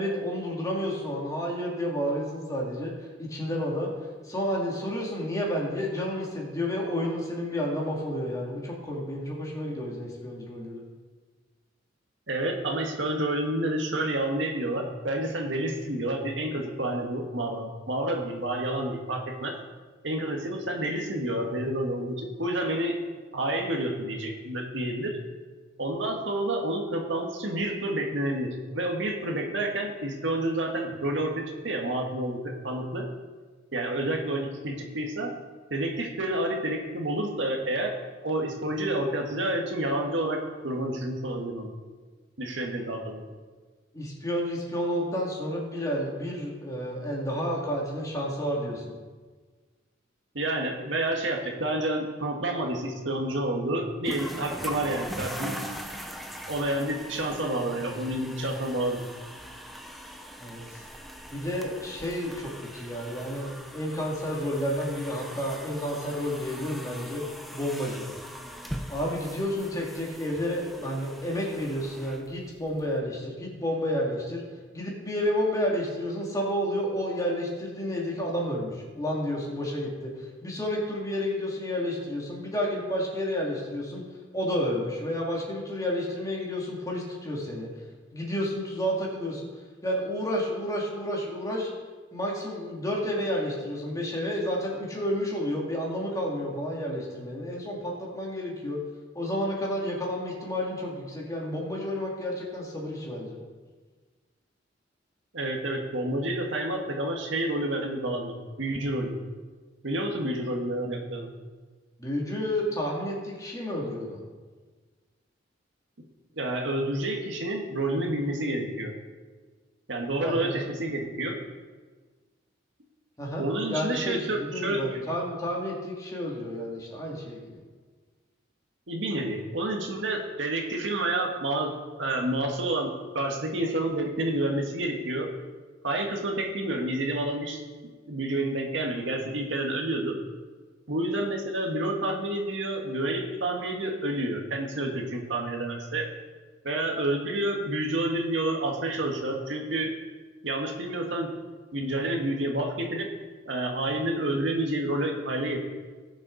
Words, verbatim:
Evet, onu durduramıyorsun o an. Hayır diye bağırıyorsun sadece. İçinden o da. Sonra hani soruyorsun niye ben diye, canım istedi diyor ve oyunun senin bir anda mahvoluyor yani. Bu çok komik. Benim çok hoşuma gidiyor o yüzden ispiyoncu rolleri. Evet ama İspanyolca oyununda da şöyle yalan ediyorlar. Bence sen delisin diyorlar. Bir en klasik bahane bu. Mavra. Mavra değil, yalan değil, fark etmez. En klasik bu, sen delisin diyor. Deli rol olduğu için. Bu yüzden beni hain görüyorsun diyecek diyebilir. Ondan sonra da onun kanıtlanması için bir tur beklenebilir. Ve o bir tur beklerken İspanyolcu zaten rolü ortaya çıktı ya, mağdur oldu, tanıklı. Yani özellikle oyun iki çıktıysa, dedektif birini arayıp dedektifi bulursa eğer, o İspanyolcuyu ortaya atacağı için yalancı olarak durumu düşürmüş olabilir o. Düşünebilir kaldı. İspiyoncu ispiyon olduktan sonra bir el, bir e, el daha katilin şansı var diyorsun. Yani veya şey yapacak, daha önce kanıtlanmadıysa ispiyoncu olduğu diyelim ki hakkı var yani. Olaya bir şansa bağlı ya, onun bir şansına bağlı. Bir de şey çok kötü yani, yani en kanser rollerden biri, hatta en kanser rol diyebiliriz bence bombacı. Abi gidiyorsun tek tek evde hani emek veriyorsun yani, git bomba yerleştir, git bomba yerleştir. Gidip bir eve bomba yerleştiriyorsun, sabah oluyor o yerleştirdiğin evdeki adam ölmüş. Ulan diyorsun boşa gitti. Bir sonraki tur bir yere gidiyorsun yerleştiriyorsun, bir daha gidip başka yere yerleştiriyorsun, o da ölmüş. Veya başka bir tur yerleştirmeye gidiyorsun, polis tutuyor seni. Gidiyorsun tuzağa takılıyorsun. Yani uğraş uğraş uğraş uğraş, maksimum dört eve yerleştiriyorsun, beş eve, zaten üçü ölmüş oluyor, bir anlamı kalmıyor falan yerleştirmenin. En son patlatman gerekiyor. O zamana kadar yakalanma ihtimalin çok yüksek. Yani bombacı oynamak gerçekten sabır işi bence. Evet evet, bombacıyı da saymazsak ama şey rolü verelim daha, büyücü rolü. Biliyor musun büyücü rolü neler yaptığını? Büyücü tahmin ettiği kişiyi mi öldürüyordu? Yani öldüreceği kişinin rolünü bilmesi gerekiyor. Yani doğru yani, rol seçmesi gerekiyor. Aha. Onun için de şey şöyle... şöyle tahmin, tahmin ettiği kişi öldürüyor yani, işte aynı şey gibi. Bir nevi. Onun için de dedektifin veya ma e, masum olan karşısındaki insanın dediklerini güvenmesi gerekiyor. Hain kısmını pek bilmiyorum. İzlediğim adam hiç büyücü oyunu denk gelmedi. Gelse ilk kere ölüyordu. Bu yüzden mesela bir rol tahmin ediyor, güvenlik tahmin ediyor, ölüyor. Kendisini öldürüyor çünkü tahmin edemezse. Veya öldürüyor, büyücü olabilir diyorlar, asmaya çalışıyor. Çünkü yanlış bilmiyorsan güncelleme büyücüye buff getirip e, hainin öldüremeyeceği bir role hale getiriyor.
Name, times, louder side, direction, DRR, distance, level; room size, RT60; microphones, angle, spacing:
voice 1, 0.0-2.9 3.2-3.9 4.2-10.8 43.9-48.8 60.4-60.8 61.3-63.5 63.7-67.2 67.5-68.1 68.9-74.4 74.7-84.0 84.3-87.7 88.1-89.5 89.8-91.7 92.1-98.8 99.1-103.4 112.0-114.2 120.2-120.6 123.2-127.6, equal, 20° left, -3 dB, 2.6 m, -30 dB
voice 2, 12.3-19.6 20.0-23.0 23.3-25.2 25.8-33.1 33.7-35.3 35.7-37.9 38.2-41.7 42.4-43.2 50.3-55.6 56.5-59.1 105.3-109.2 109.8-111.3 116.4-118.9 119.9-121.4 123.4-125.1 128.9-131.7 132.0-135.3 135.8-137.6 138.1-140.2 140.9-146.1 146.6-149.9 150.4-151.3 151.7-153.1 153.4-155.6, right 1 dB, 85° right, 1 dB, 1.6 m, -29 dB
sound 1, 54.1-72.9, equal, ahead, 0.7 m, -41 dB
18.5 x 7.2 x 4.1 m, 1.4 s
head